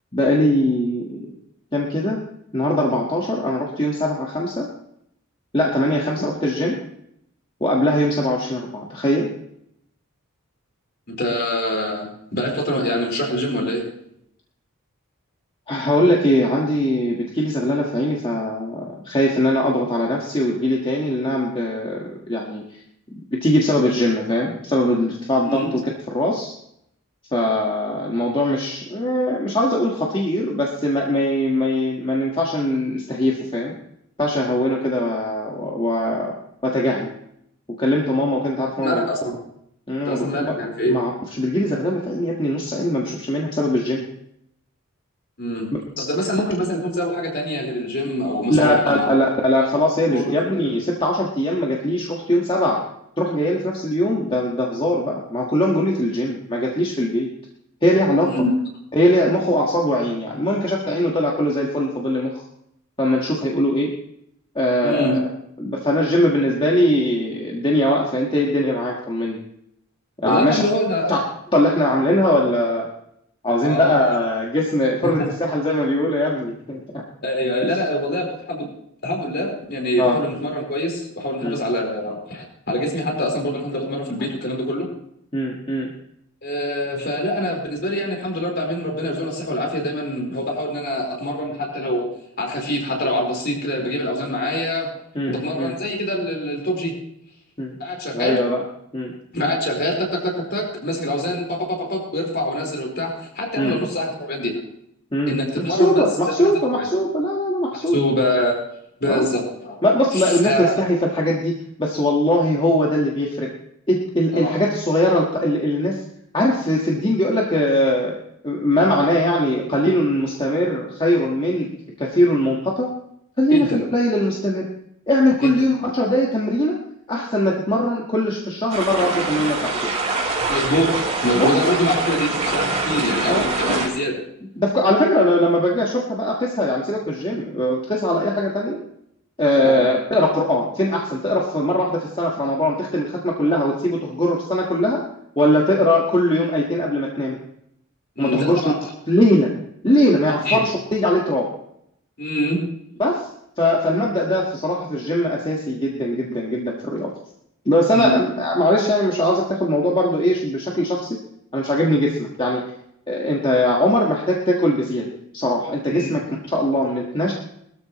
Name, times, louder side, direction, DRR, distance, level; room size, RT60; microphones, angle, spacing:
voice 1, 0.1-1.3 1.7-2.2 2.5-4.7 5.5-6.8 7.6-9.3 15.7-22.6 23.1-25.8 26.1-26.5 27.3-33.7 34.2-36.3 36.6-37.1 37.8-39.0 39.9-40.3 40.9-41.1 41.4-44.0 46.0-46.1 48.5-52.8 53.2-57.3 57.8-58.3 58.9-62.3 63.0-63.9 64.5-65.2 65.6-69.4 70.2-70.6 71.1-71.2 71.5-72.9 73.4-77.0 77.6-77.7 80.0-80.2 81.4-81.6 84.2-84.3 85.3-85.9 95.1-95.7 97.6-97.8 98.1-98.6 98.9-99.1 103.6-103.8 105.1-108.0 109.1-109.3 109.8-111.5 111.8-113.5 113.9-116.0 116.3-118.1 118.4-122.9 123.4-124.7 125.1-126.8 127.1-129.9 131.3-131.5 132.9-133.8 134.6-138.8 139.4-145.0 145.3-147.4 148.2-148.6 149.1-149.5 149.8-151.5 153.0-153.2 153.6-157.1 157.6-161.2 161.5-162.6 163.1-165.1 165.3-166.2 166.5-167.3, left 1 dB, 25° left, -2 dB, 1.6 m, -20 dB
voice 2, 11.1-13.8 25.4-25.7 38.8-39.3 40.0-41.0 45.4-45.7 46.0-49.1 50.1-50.3 58.2-58.5 64.8-65.1 70.2-71.2 73.6-74.2 77.2-78.7 79.0-84.9 86.4-92.1 92.4-94.9 95.3-96.9 97.8-98.4 99.3-104.6 105.3-106.1 106.8-106.9 107.9-108.6 109.0-109.8 110.1-110.8 114.3-114.6 123.5-123.8 125.4-125.5 130.5-134.2 139.6-139.9 148.2-148.8 150.3-150.6 152.2-152.6 157.9-158.2 165.9-166.2, equal, 50° left, 0 dB, 4.4 m, -24 dB
sound 1, 128.7-133.9, right 3 dB, 30° right, 4.1 m, -24 dB
21.0 x 13.5 x 3.1 m, 0.73 s
head